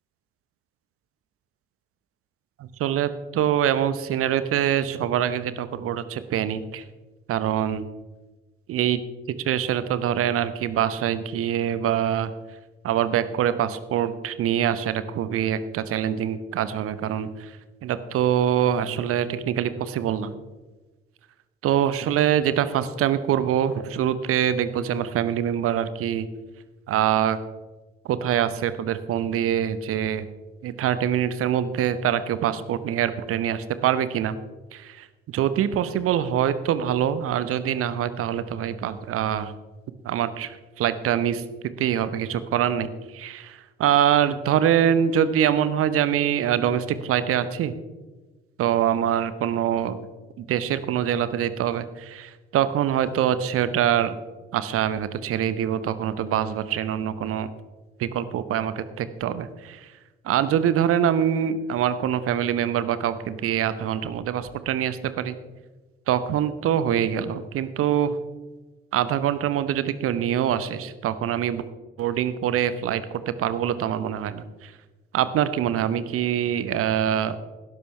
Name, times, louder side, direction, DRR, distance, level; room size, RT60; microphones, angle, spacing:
voice 1, 2.6-6.8 7.3-7.8 8.7-9.0 9.4-12.3 12.8-17.5 17.8-20.3 21.6-26.3 26.9-27.4 28.0-30.3 30.6-34.4 34.7-35.1 35.3-39.5 40.0-41.4 41.8-42.9 43.1-47.7 48.6-50.0 50.4-54.1 54.5-57.5 58.0-59.9 60.2-65.3 66.1-68.2 68.9-71.6 72.0-74.7 75.1-77.4, right 10 dB, 45° right, 14 dB, 0.9 m, -24 dB
16.0 x 12.5 x 3.3 m, 1.2 s
figure-of-eight pair, 50°, 31 cm